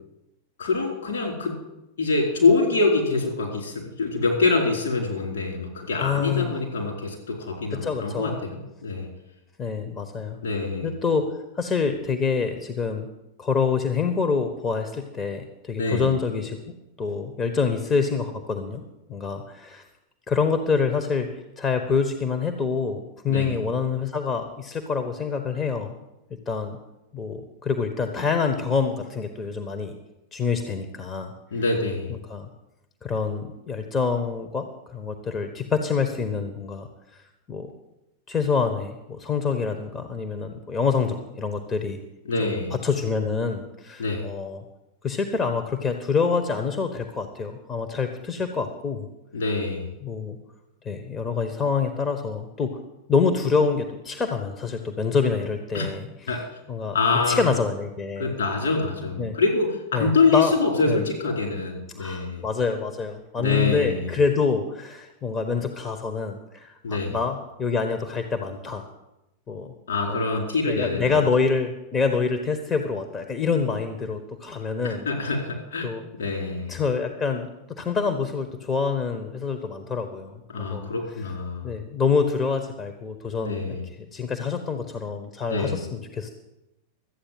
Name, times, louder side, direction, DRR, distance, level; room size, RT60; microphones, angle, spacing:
voice 1, 0.6-1.6 2.0-9.1 10.4-10.9 15.8-16.1 23.3-23.6 31.5-32.1 42.3-42.7 44.0-44.3 49.3-49.9 55.7-55.9 56.3-56.4 56.9-57.5 58.2-62.4 63.4-64.1 66.8-67.2 69.9-71.2 74.8-75.9 76.2-76.8 80.5-81.7 83.4-83.8 85.5-85.8, left 3 dB, 65° left, 0 dB, 4.3 m, -25 dB
voice 2, 6.0-6.6 7.7-8.4 9.6-10.4 10.8-11.2 11.5-13.1 13.4-16.6 17.0-18.8 19.1-19.8 20.3-25.9 26.5-26.8 27.1-30.0 30.3-31.3 32.1-32.5 33.0-36.9 37.5-37.7 38.3-42.0 42.4-44.6 45.0-49.1 50.0-50.4 50.8-52.7 53.1-57.0 57.3-58.4 59.2-59.4 59.9-60.5 60.9-61.0 62.0-68.9 69.5-69.7 70.1-70.2 70.6-75.1 75.8-76.0 76.7-80.9 81.6-83.8 84.1-86.3, left 5 dB, 25° left, 6 dB, 1.2 m, -26 dB
13.0 x 8.7 x 7.6 m, 0.90 s
figure-of-eight pair, 90°, 0 cm